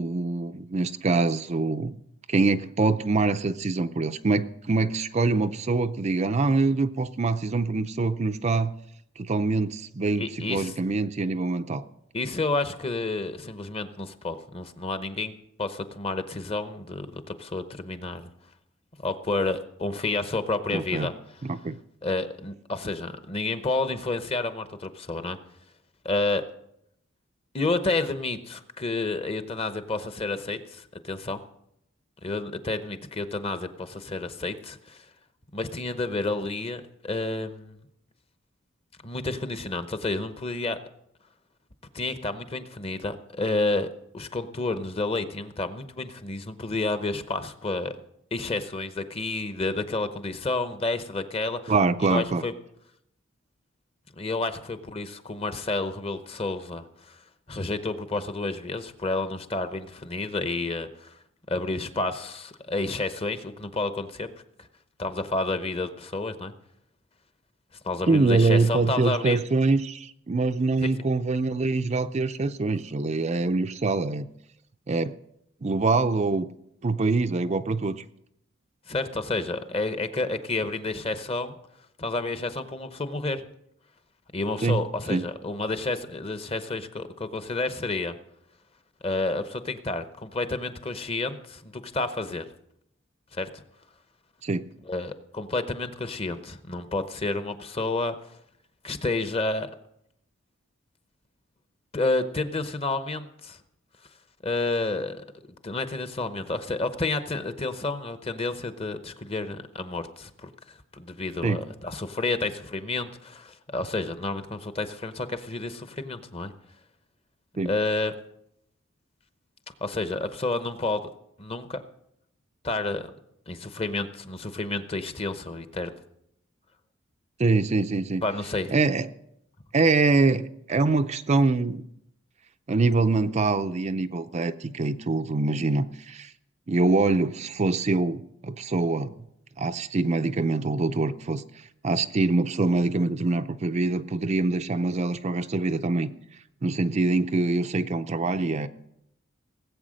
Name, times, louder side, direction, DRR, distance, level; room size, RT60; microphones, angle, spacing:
voice 1, 0.0-2.0 2.3-8.7 9.2-11.8 20.7-21.1 21.4-21.8 51.7-52.4 68.1-74.3 74.9-75.1 75.6-76.5 76.8-78.0 84.6-84.8 85.1-85.2 94.4-94.6 111.4-111.6 117.6-117.7 127.4-128.2 128.7-129.1 129.7-131.8 132.7-136.3 136.7-139.1 139.6-141.4 141.8-146.1 146.6-148.7, right 3 dB, 30° right, 9 dB, 0.4 m, -24 dB
voice 2, 10.1-10.7 12.1-15.3 15.6-18.3 19.0-21.1 22.0-25.4 26.0-26.4 27.5-31.4 32.2-35.0 35.5-37.8 39.0-40.8 41.9-43.9 44.1-48.0 48.3-51.7 52.0-52.5 54.2-57.2 57.5-61.1 61.5-64.3 64.6-64.7 65.0-66.5 67.8-69.4 70.8-70.9 78.9-81.6 82.0-83.4 84.3-88.1 89.0-92.4 93.3-93.5 94.9-98.1 98.8-99.7 101.9-103.6 104.4-105.2 105.6-116.5 117.6-118.1 119.8-121.1 121.4-121.8 122.6-123.1 123.5-125.9 128.2-128.7, left 2 dB, 30° left, 10 dB, 0.8 m, -30 dB
18.0 x 8.2 x 6.4 m, 0.76 s
head